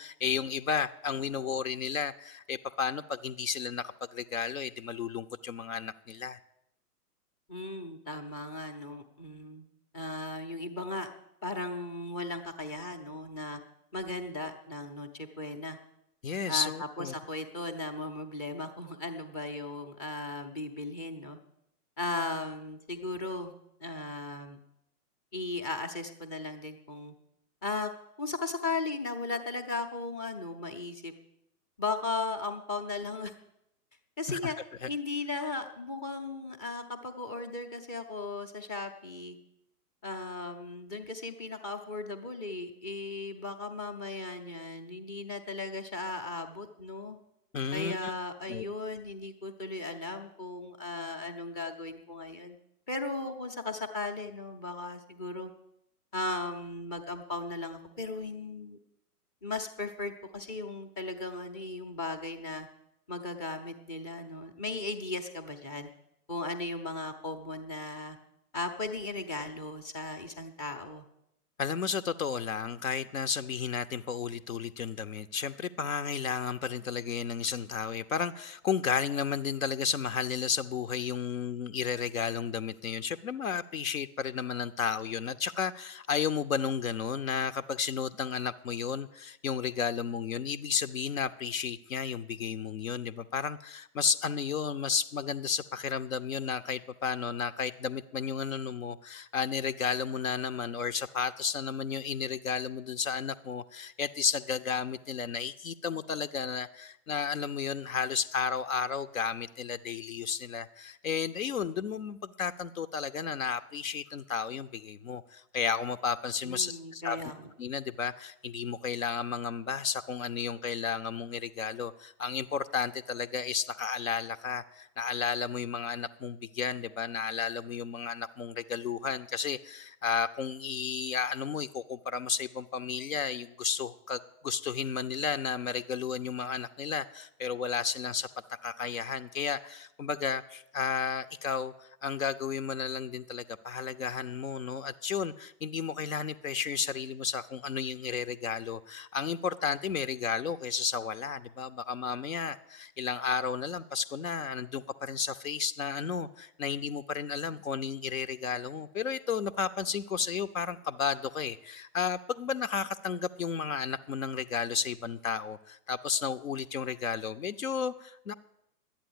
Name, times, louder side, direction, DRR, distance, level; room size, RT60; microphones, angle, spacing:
voice 1, 0.0-6.4 16.2-17.1 34.3-34.5 34.8-34.9 47.5-48.1 48.5-48.7 71.6-117.2 117.6-168.3, left 6 dB, 60° left, 10 dB, 0.7 m, -33 dB
voice 2, 7.5-9.7 9.9-11.1 11.4-13.6 13.9-15.8 16.5-21.4 22.0-23.5 23.8-24.6 25.3-27.1 27.6-27.9 28.2-31.1 31.8-33.3 34.2-34.6 34.9-39.4 40.0-47.2 47.7-52.6 52.9-55.5 56.1-58.8 59.4-62.7 63.1-65.9 66.3-68.2 68.5-71.0 116.4-117.5, left 3 dB, 10° left, 4 dB, 0.5 m, -36 dB
11.5 x 8.8 x 8.7 m, 0.82 s
figure-of-eight pair, 125°, 46 cm